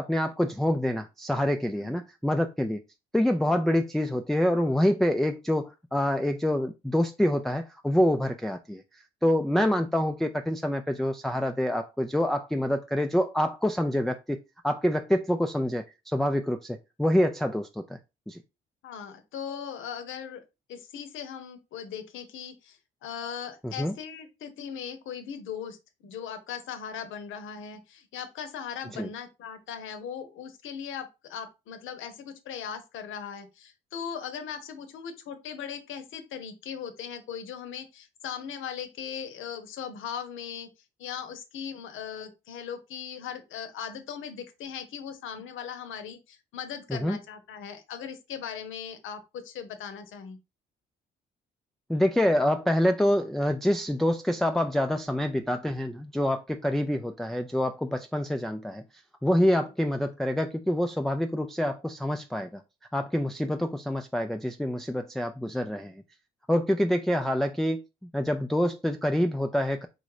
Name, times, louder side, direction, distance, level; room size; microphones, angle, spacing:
voice 1, 0.0-2.8 3.1-8.8 9.2-14.4 14.6-18.0 18.3-18.4 23.6-23.9 28.9-29.1 46.9-47.2 51.9-58.8 59.2-62.6 62.9-66.0 66.5-67.8 68.1-69.9, left 1 dB, ahead, 0.4 m, -26 dB
voice 2, 18.8-20.4 20.7-40.7 41.0-50.4, left 8 dB, 80° left, 0.9 m, -39 dB
4.1 x 2.5 x 4.8 m
cardioid pair, 90°, 20 cm